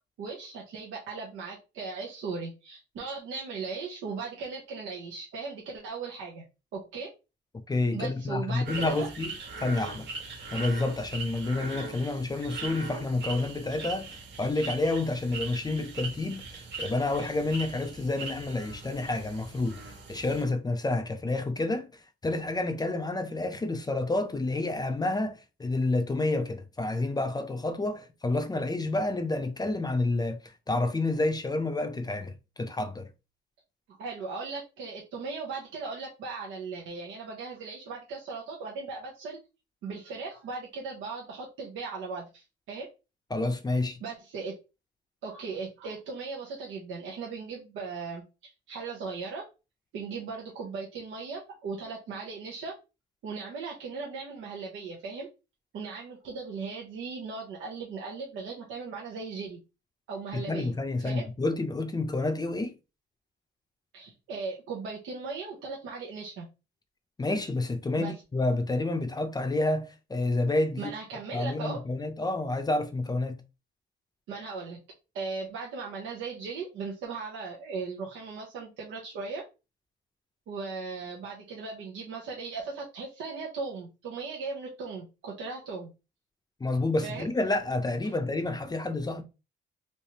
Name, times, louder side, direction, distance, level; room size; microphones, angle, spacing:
voice 1, 0.2-6.4 6.7-7.1 7.9-9.1 34.0-39.4 39.8-42.9 44.0-44.5 45.2-49.5 49.9-52.7 53.2-55.3 55.7-59.6 60.1-60.7 61.0-61.2 63.9-66.5 68.0-68.1 70.8-71.8 74.3-74.8 75.1-79.4 80.5-85.9 87.0-87.3, right 4 dB, 85° right, 0.9 m, -38 dB
voice 2, 7.7-10.1 10.5-33.1 43.3-44.0 60.3-62.7 67.2-70.9 71.3-73.4 86.6-89.2, left 2 dB, 20° left, 0.5 m, -29 dB
sound 1, 8.7-20.4, right 4 dB, 65° right, 1.4 m, -40 dB
3.3 x 3.1 x 2.8 m
cardioid pair, 90°, 20 cm